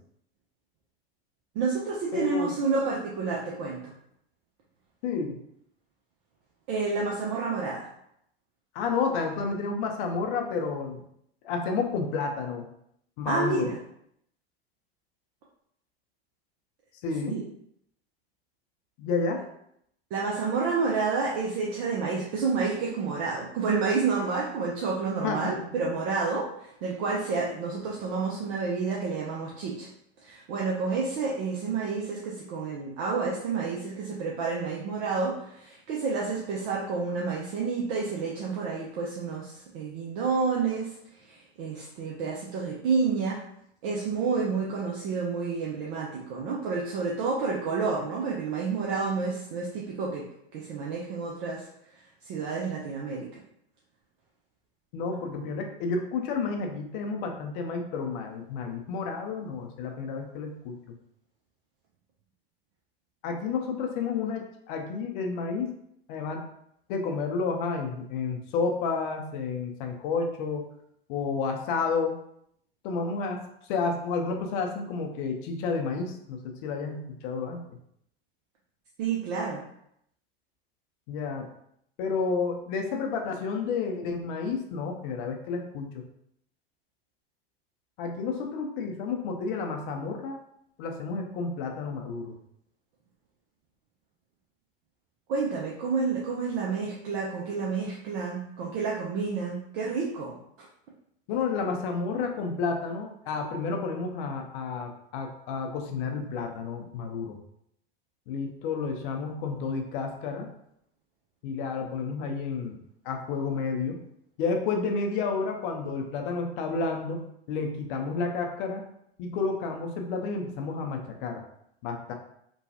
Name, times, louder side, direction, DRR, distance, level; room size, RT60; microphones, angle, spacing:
voice 1, 1.5-3.9 6.7-7.9 13.3-13.8 17.3-17.4 20.1-29.9 30.2-41.0 41.2-43.4 43.8-50.2 50.5-51.7 52.2-53.3 79.0-79.6 95.3-100.4, right 4 dB, 50° right, -3 dB, 0.6 m, -29 dB
voice 2, 2.1-2.5 5.0-5.4 8.7-11.0 11.4-12.7 13.2-13.7 17.0-17.4 19.0-19.4 25.2-25.7 54.9-60.7 63.2-65.7 66.1-66.4 66.9-70.7 71.1-72.2 72.8-73.4 73.7-77.6 81.1-81.5 82.0-86.0 88.0-90.4 90.8-92.3 101.3-107.4 108.3-110.5 111.4-112.8 113.1-114.0 114.4-118.8 119.2-121.4 121.8-122.1, left 4 dB, 55° left, 3 dB, 0.6 m, -31 dB
3.0 x 2.2 x 2.8 m, 0.74 s
hypercardioid pair, 85°, 31 cm